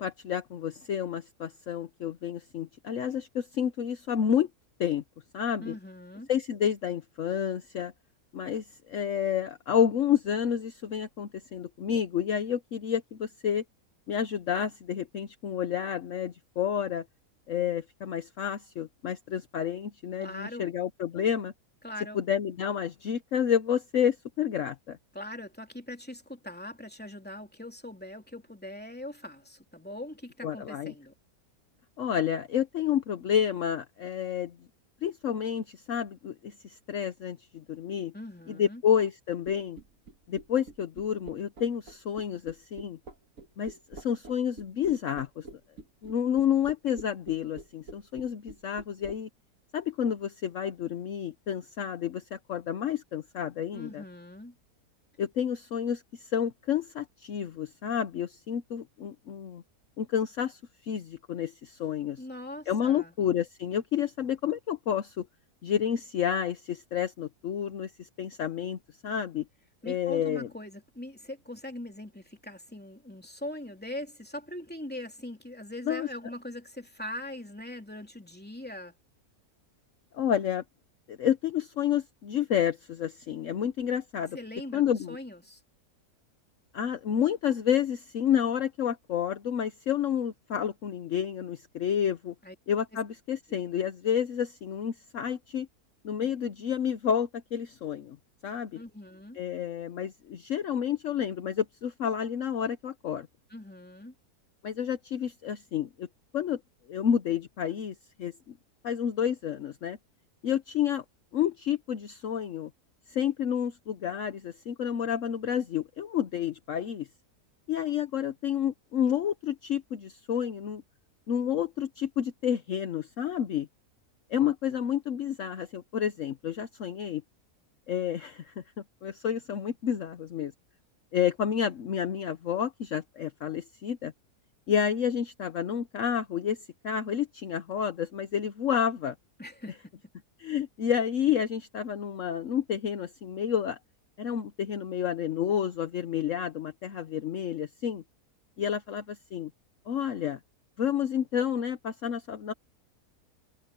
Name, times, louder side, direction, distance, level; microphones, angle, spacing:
voice 1, 0.0-4.5 4.8-5.0 5.3-5.8 6.3-7.9 8.3-13.6 14.1-17.1 17.5-21.5 22.1-25.0 30.4-30.9 32.0-34.6 35.0-38.1 38.5-39.8 40.3-43.0 43.6-45.5 46.0-49.3 49.7-54.0 55.2-59.6 60.0-62.2 62.7-65.3 65.6-69.4 69.9-70.5 75.9-76.1 80.1-80.6 81.1-84.4 84.7-85.2 86.7-92.3 92.7-95.7 96.0-98.2 98.4-98.8 99.3-103.3 104.6-106.1 106.3-106.6 106.9-108.3 108.8-110.0 110.4-111.0 111.3-112.7 113.1-117.1 117.7-120.8 121.3-123.7 124.3-127.2 127.9-128.5 129.0-130.5 131.1-134.1 134.7-139.1 140.4-143.8 144.2-148.0 148.6-149.5 149.9-150.4 150.8-152.5, left 9 dB, 60° left, 1.1 m, -30 dB
voice 2, 5.6-6.3 20.2-20.7 21.8-22.2 25.1-31.1 38.1-38.8 53.7-54.5 62.2-63.1 69.8-78.9 84.3-85.6 92.4-92.5 98.7-99.4 103.5-104.1 139.4-139.8, left 1 dB, 5° left, 2.9 m, -41 dB
sound 1, 39.5-49.2, right 2 dB, 60° right, 1.9 m, -45 dB
omnidirectional pair, 1.6 m